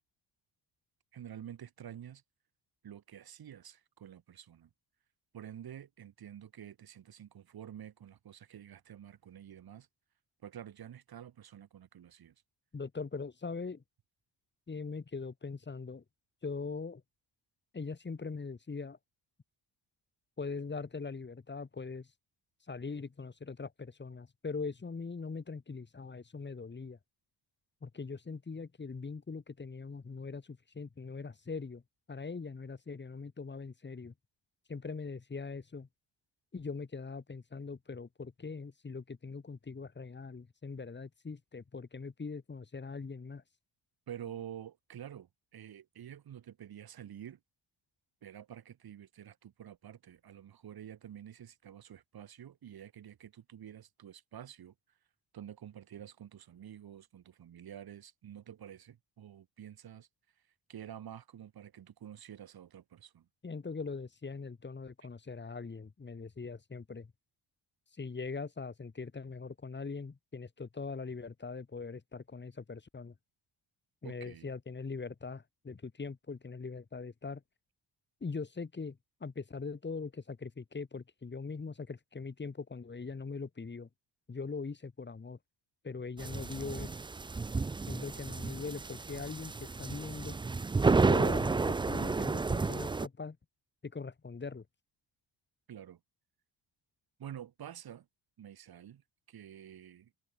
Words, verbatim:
Generalmente extrañas lo que hacías con la persona. Por ende, entiendo que te sientas inconforme con las cosas que llegaste a amar con ella y demás, pero claro, ya no está la persona con la que lo hacías. Doctor, pero ¿sabe qué me quedó pensando? Yo, ella siempre me decía, puedes darte la libertad, puedes salir y conocer otras personas, pero eso a mí no me tranquilizaba, eso me dolía, porque yo sentía que el vínculo que teníamos no era suficiente, no era serio. Para ella no era serio, no me tomaba en serio. Siempre me decía eso y yo me quedaba pensando, pero ¿por qué? Si lo que tengo contigo es real, si en verdad existe, ¿por qué me pides conocer a alguien más? Pero claro, eh, ella cuando te pedía salir era para que te divirtieras tú por aparte. A lo mejor ella también necesitaba su espacio y ella quería que tú tuvieras tu espacio donde compartieras con tus amigos, con tus familiares, ¿no te parece? ¿O piensas que era más como para que tú conocieras a otra persona? Siento que lo decía en el tono de conocer a alguien, me decía siempre, si llegas a sentirte mejor con alguien, tienes tú toda la libertad de poder estar con esa persona. Me Ok, decía, tienes libertad de tu tiempo, tienes libertad de estar. Y yo sé que a pesar de todo lo que sacrifiqué, porque yo mismo sacrifiqué mi tiempo cuando ella no me lo pidió, yo lo hice por amor, pero ella no vio eso. Es lo que a mí me duele, porque alguien que está viendo no es capaz de corresponderlo. claro. Bueno, pasa, Maisal, que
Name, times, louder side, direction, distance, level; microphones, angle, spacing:
voice 1, 1.1-2.2 2.8-4.7 5.3-9.9 10.4-12.3 44.1-47.4 48.2-54.7 55.3-60.1 60.7-63.3 74.0-74.5 95.7-96.0 97.2-98.1 98.4-100.1, right 10 dB, 55° right, 1.8 m, -49 dB
voice 2, 12.7-13.8 14.7-16.0 16.4-17.0 17.7-19.0 20.4-22.1 22.7-27.0 27.8-31.8 32.1-34.1 34.7-35.9 36.5-43.4 63.4-67.1 67.9-73.1 74.0-77.4 78.2-83.9 84.3-85.4 85.8-86.9 87.9-90.4 91.1-93.4 93.8-94.6, left 4 dB, 25° left, 2.8 m, -41 dB
sound 1, 86.2-93.1, right 3 dB, 10° right, 0.3 m, -31 dB
wide cardioid pair, 140°, 44 cm